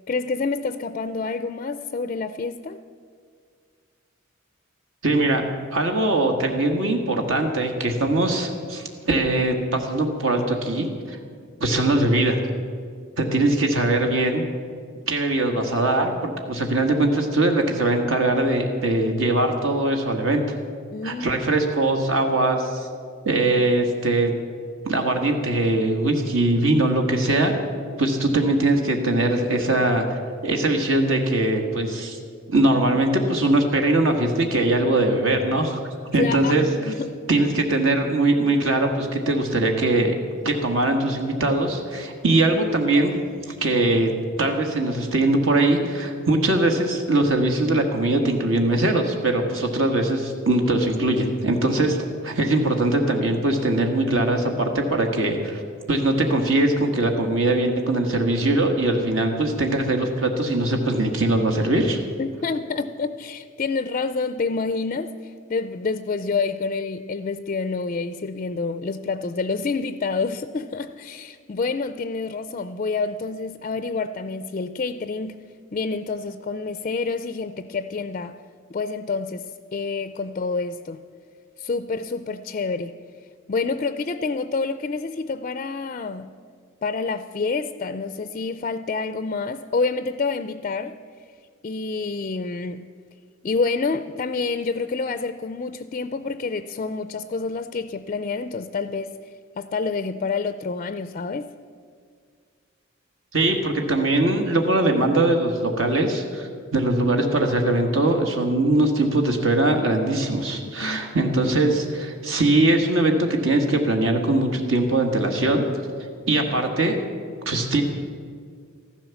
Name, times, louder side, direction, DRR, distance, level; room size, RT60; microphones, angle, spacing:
voice 1, 0.1-2.8 20.9-21.4 36.2-37.1 51.0-51.2 62.2-75.4 75.7-78.4 78.7-81.0 81.6-83.0 83.5-86.3 86.8-91.0 91.6-92.9 93.4-101.5 110.7-111.0, left 4 dB, 35° left, 11 dB, 0.4 m, -28 dB
voice 2, 5.0-5.4 5.7-11.2 11.6-12.4 13.2-14.4 15.1-20.4 21.0-22.9 23.2-24.3 24.8-27.6 28.0-32.2 32.5-35.8 36.1-36.6 37.3-40.1 40.4-43.1 43.4-44.1 44.4-55.6 55.9-62.0 103.3-115.7 116.3-117.0 117.4-117.8, right 2 dB, 70° right, 3 dB, 1.5 m, -21 dB
14.5 x 12.0 x 7.0 m, 2.1 s
head